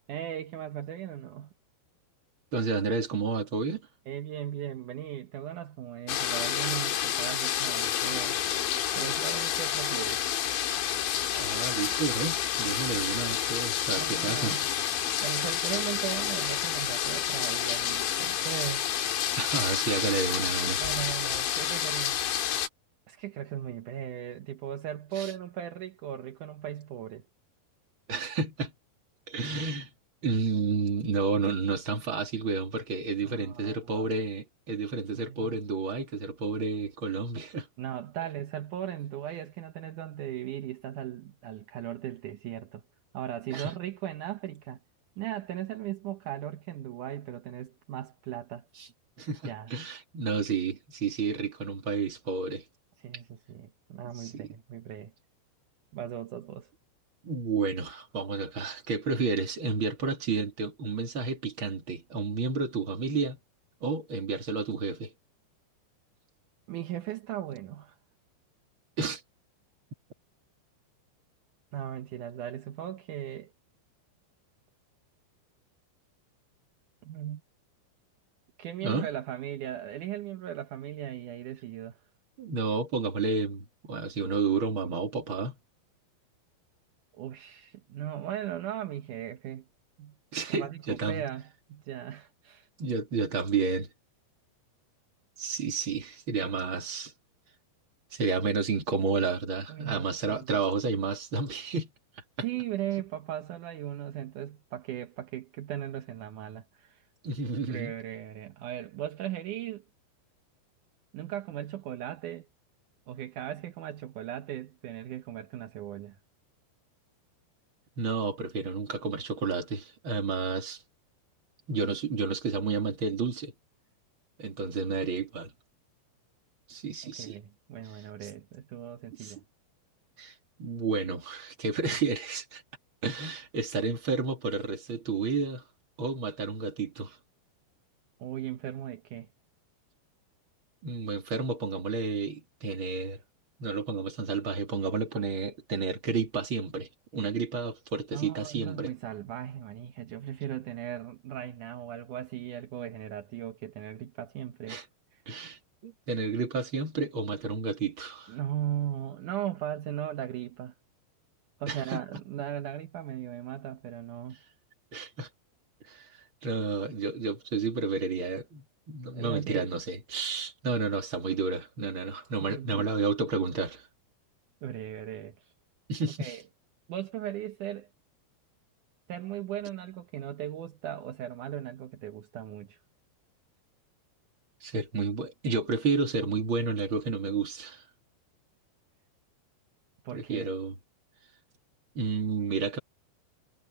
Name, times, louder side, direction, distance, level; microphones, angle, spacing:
voice 1, 0.1-1.5 4.1-8.4 8.9-10.2 14.0-14.7 15.2-18.9 20.8-22.2 23.1-27.3 33.2-34.1 35.1-35.6 37.8-42.8 43.1-44.8 45.2-48.7 49.5-49.7 53.0-55.1 55.9-56.7 66.7-68.0 71.7-73.5 77.0-77.4 78.6-82.0 87.1-89.7 90.0-90.2 90.5-92.7 99.7-100.6 102.4-107.1 107.7-109.8 111.1-112.5 113.1-116.2 127.0-129.4 138.2-139.3 148.1-154.8 155.1-155.2 158.3-160.8 161.6-164.4 169.1-169.8 172.4-172.9 174.6-175.5 176.2-176.4 176.9-177.9 179.1-182.8 190.0-190.5, right 11 dB, 75° right, 1.9 m, -37 dB
voice 2, 2.5-3.9 11.3-14.6 19.4-20.8 25.2-25.3 28.1-28.7 29.3-29.9 30.2-37.7 43.5-43.7 48.8-48.9 49.2-52.6 54.1-54.5 57.2-63.4 63.8-65.1 69.0-69.2 78.8-79.1 82.4-85.5 90.3-91.2 92.8-93.9 95.4-97.1 98.1-101.9 107.2-107.9 118.0-120.8 121.7-123.5 124.4-125.5 126.7-127.4 128.2-128.3 129.2-129.3 130.2-130.3 130.6-132.6 133.0-135.6 136.0-137.2 140.8-143.2 143.6-148.9 154.7-154.8 155.3-158.3 161.7-162.0 164.9-165.3 165.9-166.1 166.4-173.9 175.9-176.4 184.6-187.8 190.1-190.7 191.9-192.8, right 4 dB, 35° right, 2.9 m, -31 dB
sound 1, 6.1-22.7, left 10 dB, 85° left, 4.6 m, -29 dB
omnidirectional pair, 5.0 m